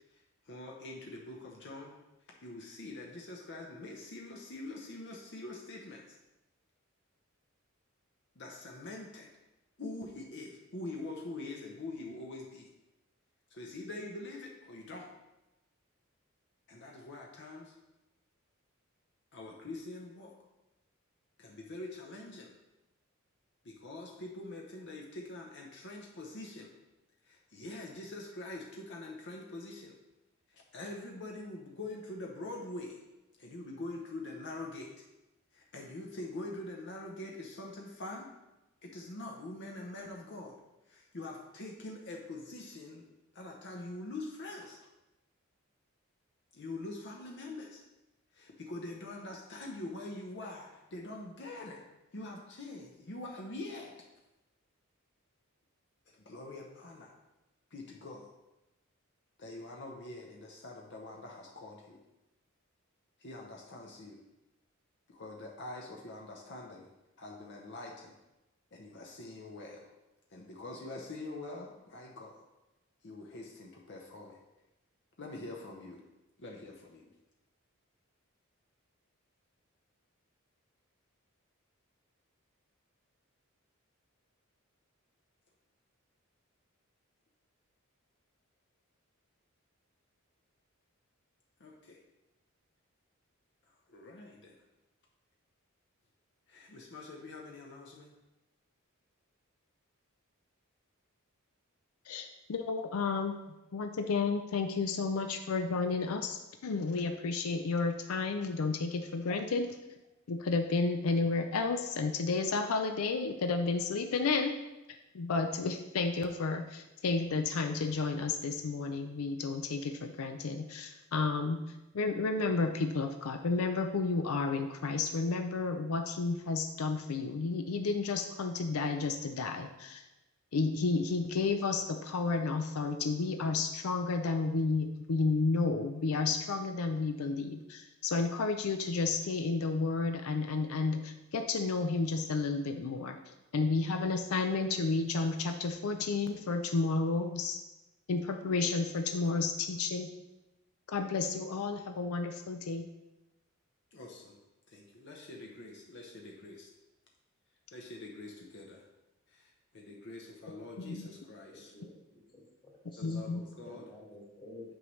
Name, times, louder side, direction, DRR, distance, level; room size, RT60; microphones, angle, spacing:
voice 1, 0.1-2.0 2.4-6.2 8.4-9.3 9.8-12.7 13.5-15.1 16.7-17.7 19.3-20.3 21.4-22.5 23.6-26.7 27.2-29.9 30.5-33.0 33.4-35.0 35.5-38.3 38.8-40.6 40.9-43.0 43.3-44.8 46.5-47.8 48.3-51.8 52.1-53.9 56.3-57.1 57.7-58.3 59.4-62.0 63.2-64.2 65.1-66.9 67.2-68.1 68.7-69.9 70.3-72.4 73.0-74.4 75.2-76.0 76.4-77.1 91.6-92.0 93.9-94.6 96.5-98.1 153.9-154.4 154.7-156.7 157.7-158.9 159.3-161.7 163.0-163.8, left 2 dB, 55° left, 0 dB, 0.8 m, -44 dB
voice 2, 102.1-103.3 103.7-106.4 106.6-109.7 110.3-114.6 115.1-121.6 121.9-130.0 130.5-143.2 143.5-147.6 148.1-150.1 150.9-152.9 160.8-161.1 163.0-163.4, left 4 dB, 85° left, 6 dB, 0.5 m, -31 dB
voice 3, 161.5-163.2 163.7-164.6, left 2 dB, 25° left, -3 dB, 1.8 m, -52 dB
8.9 x 5.4 x 3.2 m, 1.0 s
head